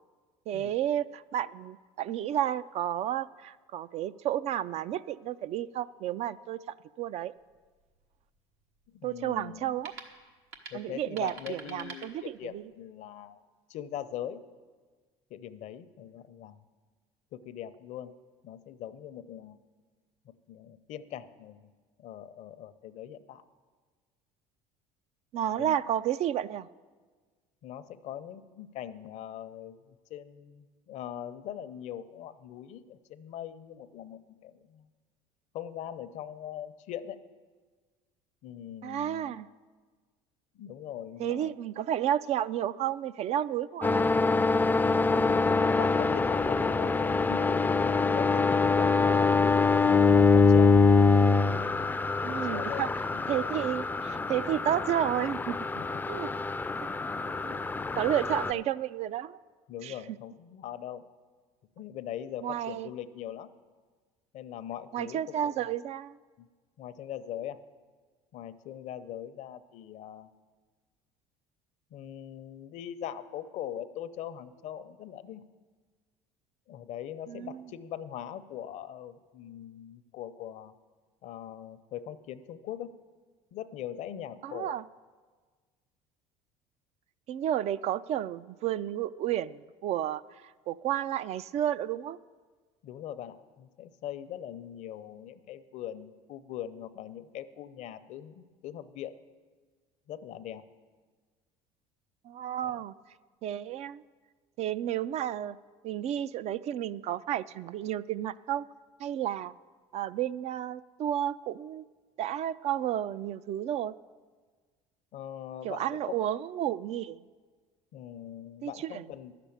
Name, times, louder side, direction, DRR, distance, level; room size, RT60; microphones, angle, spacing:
voice 1, 0.5-7.3 9.0-9.9 10.7-12.6 25.3-26.7 38.8-39.5 41.2-44.0 52.2-52.9 53.3-55.6 56.1-56.3 56.8-56.9 57.3-57.6 58.0-59.4 59.8-59.9 62.4-62.9 64.9-66.2 77.3-77.6 84.4-84.8 87.3-92.2 102.2-102.9 103.4-104.0 104.6-105.6 105.8-108.6 109.0-109.5 109.9-111.8 112.2-113.9 115.6-117.2 118.6-119.0, right 11 dB, 55° right, 15 dB, 0.4 m, -32 dB
sound 1, 7.4-12.7, right 5 dB, 85° right, 1.4 m, -50 dB
voice 2, 8.9-9.8 10.7-13.4 13.7-14.4 15.3-16.6 17.3-18.1 18.4-19.6 20.2-21.7 22.0-23.4 25.6-25.8 27.6-34.9 35.5-37.2 38.4-39.4 40.5-41.5 45.0-49.7 50.1-50.8 52.3-53.2 55.8-55.9 56.8-56.9 57.9-58.0 58.3-58.6 59.7-61.1 61.8-63.5 64.3-65.8 66.4-66.5 66.8-67.6 68.3-70.3 71.9-75.4 76.7-80.7 81.2-82.9 83.5-84.8 92.8-99.2 100.1-100.7 102.6-102.8 115.1-116.2 117.9-119.3, left 10 dB, 60° left, 13 dB, 0.7 m, -41 dB
sound 2, 43.8-58.5, left 4 dB, 15° left, 0.4 m, -24 dB
11.5 x 6.8 x 8.6 m, 1.5 s
supercardioid pair, 90°, 14 cm